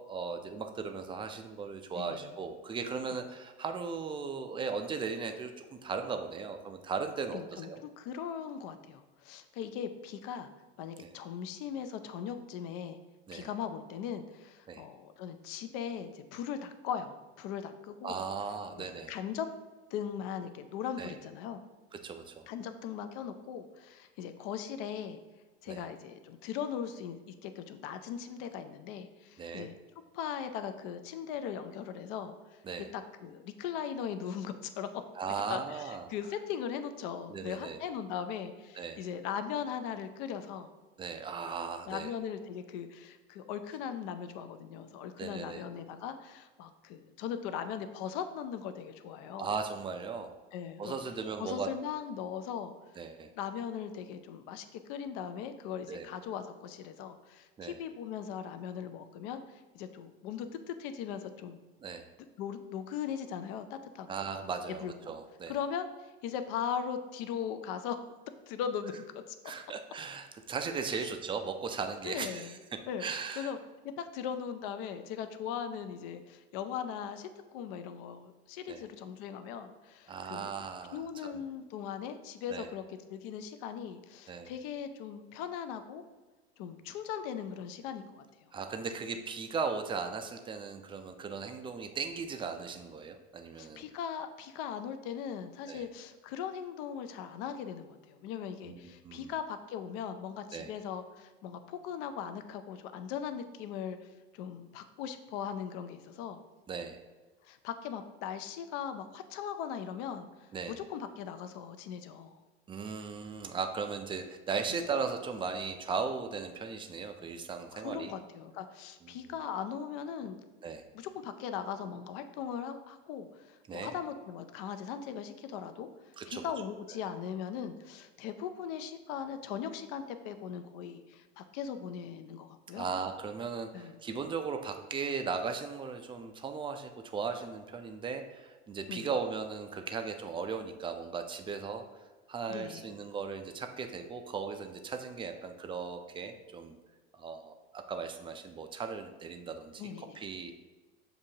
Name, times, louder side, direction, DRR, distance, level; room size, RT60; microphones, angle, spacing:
voice 1, 0.0-7.8 11.0-11.1 13.3-13.5 14.7-14.8 18.0-19.1 21.0-21.1 22.0-22.5 25.7-25.8 29.4-29.7 32.6-32.9 35.2-36.1 37.3-37.8 38.8-39.0 41.0-42.1 45.2-45.6 49.4-50.3 50.8-51.7 53.0-53.3 55.9-56.1 57.6-57.8 61.8-62.1 64.1-65.6 69.4-72.6 73.0-73.5 78.7-78.8 80.1-81.4 82.5-82.7 84.3-84.5 88.5-93.8 95.7-95.9 98.6-99.3 100.5-100.7 106.7-107.0 110.5-110.8 112.7-118.1 119.0-119.3 120.6-120.8 123.7-123.9 126.2-126.4 132.7-141.8 142.3-146.8 147.1-150.5, right 5 dB, 15° right, 6 dB, 0.4 m, -37 dB
voice 2, 7.3-10.5 10.8-13.0 13.3-18.2 18.8-19.5 19.9-21.6 22.5-25.2 25.6-29.7 30.1-32.3 32.9-34.9 35.5-40.7 41.9-49.5 50.5-51.0 51.4-52.7 53.4-61.6 62.4-64.1 64.8-65.1 65.5-68.0 68.5-69.4 70.9-71.0 72.0-72.5 72.9-73.1 73.4-73.6 74.0-80.6 80.9-86.0 86.6-88.5 93.6-106.4 107.4-110.3 110.7-112.4 117.7-120.4 120.9-125.9 126.3-132.9 133.7-134.0 138.9-139.1 142.5-142.8 149.8-150.2, left 8 dB, 60° left, 9 dB, 0.5 m, -39 dB
6.9 x 2.6 x 2.8 m, 1.3 s
hypercardioid pair, 90°, 32 cm